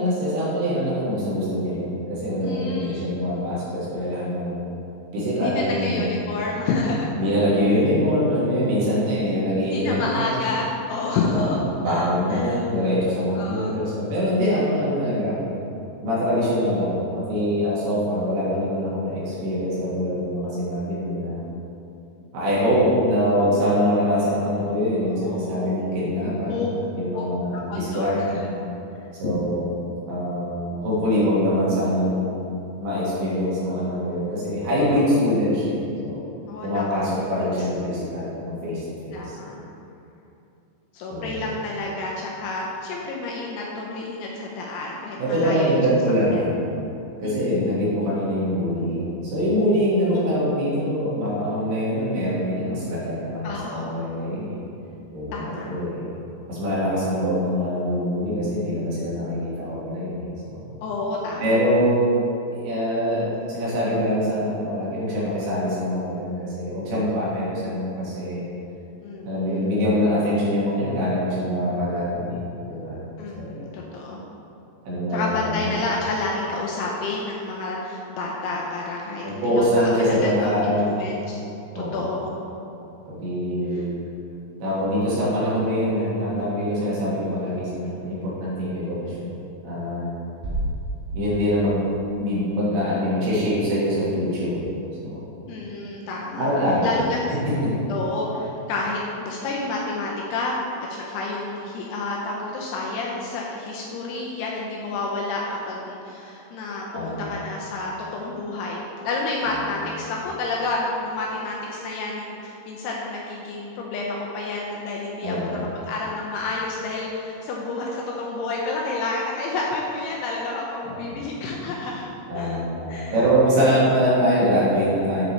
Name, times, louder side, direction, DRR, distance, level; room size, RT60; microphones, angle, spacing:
voice 1, 0.0-4.6 5.1-6.1 7.2-10.4 11.3-15.5 16.0-21.4 22.3-28.5 29.1-29.7 30.0-32.4 32.8-36.2 36.6-39.4 41.1-41.5 45.2-46.5 47.2-54.6 55.1-56.1 56.5-60.7 61.4-62.1 62.5-68.4 69.3-72.4 72.6-73.0 73.4-73.5 74.9-75.7 79.2-81.0 81.7-82.0 83.1-83.9 84.6-89.3 89.6-90.2 91.1-91.8 92.2-94.7 95.0-95.2 96.4-97.0 97.5-97.8 106.9-107.3 109.5-109.6 115.2-115.6 120.9-121.2 122.3-125.3, equal, 70° right, -8 dB, 3.5 m, -24 dB
voice 2, 2.4-3.1 5.4-7.1 9.6-11.6 11.9-12.6 13.4-13.8 25.0-25.7 26.5-26.7 27.1-27.3 27.7-28.4 29.2-29.4 35.0-35.1 36.5-37.7 39.1-39.6 40.9-45.8 46.3-46.4 47.2-47.5 50.1-50.2 50.5-50.6 53.4-54.0 55.3-55.7 60.8-61.5 69.0-69.8 73.2-74.2 75.1-79.9 80.2-81.1 81.8-82.3 83.7-83.9 95.5-96.5 96.8-97.2 97.9-100.6 100.9-122.1 122.3-122.6 122.9-123.1, left 3 dB, 80° left, -2 dB, 2.5 m, -30 dB
sound 1, 90.4-92.2, right 1 dB, 90° right, 1.7 m, -31 dB
8.1 x 6.0 x 3.1 m, 2.8 s
omnidirectional pair, 5.1 m